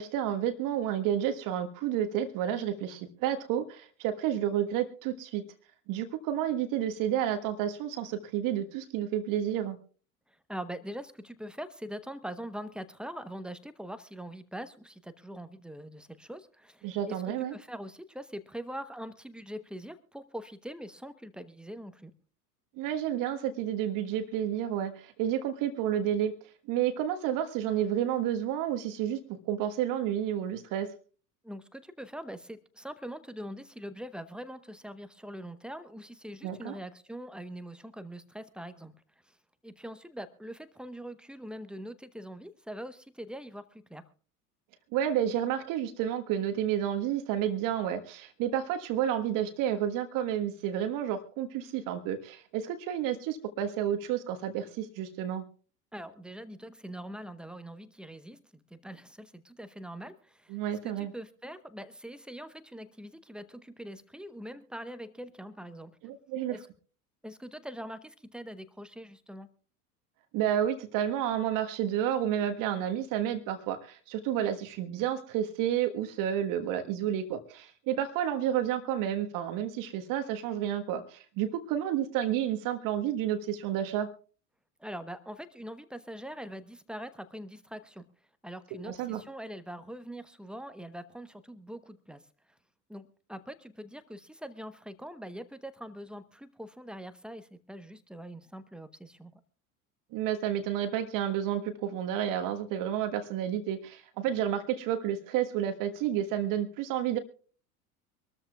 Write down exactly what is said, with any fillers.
Acheter un vêtement ou un gadget sur un coup de tête, voilà, je réfléchis pas trop, puis après je le regrette tout de suite. Du coup, comment éviter de céder à la tentation sans se priver de tout ce qui nous fait plaisir? Alors, bah, déjà, ce que tu peux faire, c'est d'attendre, par exemple, vingt-quatre heures avant d'acheter pour voir si l'envie passe ou si tu as toujours envie de de cette chose. Et ce que J'attendrai, tu ouais. peux faire aussi, tu vois, c'est prévoir un petit budget plaisir pour profiter, mais sans culpabiliser non plus. Ouais, j'aime bien cette idée de budget plaisir, ouais. Et j'ai compris pour le délai. Mais comment savoir si j'en ai vraiment besoin ou si c'est juste pour compenser l'ennui ou le stress? Donc, ce que tu peux faire, bah, c'est simplement te demander si l'objet va vraiment te servir sur le long terme ou si c'est juste une D'accord. réaction à une émotion comme le stress, par exemple. Et puis ensuite, bah, le fait de prendre du recul ou même de noter tes envies, ça va aussi t'aider à y voir plus clair. Ouais, ben, j'ai remarqué justement que noter mes envies, ça m'aide bien, ouais. Mais parfois, tu vois, l'envie d'acheter, elle revient quand même. C'est vraiment genre compulsif un peu. Est-ce que tu as une astuce pour passer à autre chose quand ça persiste, justement? Alors déjà, dis-toi que c'est normal, hein, d'avoir une envie qui résiste. Tu es pas la seule, c'est tout à fait normal. Ouais, Ce que c'est tu vrai. peux faire, bah, c'est essayer en fait une activité qui va t'occuper l'esprit ou même parler avec quelqu'un, par exemple. Ouais, je le Est-ce ferai. est-ce que toi, tu as déjà remarqué ce qui t'aide à décrocher justement? Bah oui, totalement, hein. Moi, marcher dehors ou même appeler un ami, ça m'aide parfois. Surtout, voilà, si je suis bien stressée ou seule, euh, voilà, isolée, quoi. Mais parfois, l'envie revient quand même. Enfin, même si je fais ça, ça change rien, quoi. Du coup, comment distinguer une simple envie d'une obsession d'achat? Alors, bah, en fait, une envie passagère, elle va disparaître après une distraction, alors C'est qu'une bon à savoir. obsession, elle, elle va revenir souvent et elle va prendre surtout beaucoup de place. Donc après, tu peux te dire que si ça devient fréquent, bah, il y a peut-être un besoin plus profond derrière ça et c'est pas juste voilà, une simple obsession, quoi. Mais ça m'étonnerait pas qu'il y ait un besoin plus profond derrière, hein, ça c'est vraiment ma personnalité. En fait, j'ai remarqué, tu vois, que le stress ou la fatigue, ça me donne plus envie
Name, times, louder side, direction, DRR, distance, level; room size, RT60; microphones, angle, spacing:
voice 1, 0.0-5.4 5.9-9.8 16.8-17.5 22.8-26.3 26.7-30.9 36.4-36.8 44.9-55.4 60.5-61.1 66.0-66.6 70.3-84.1 88.8-89.2 100.1-107.2, right 10 dB, 45° right, 8 dB, 1.4 m, -30 dB
voice 2, 10.3-22.1 31.4-38.9 39.2-39.4 39.6-44.0 55.9-66.0 66.5-66.7 67.2-69.5 84.8-88.1 88.4-92.2 92.9-99.3, equal, ahead, 11 dB, 1.0 m, -43 dB
25.0 x 13.5 x 2.3 m, 0.40 s
figure-of-eight pair, 80°, 46 cm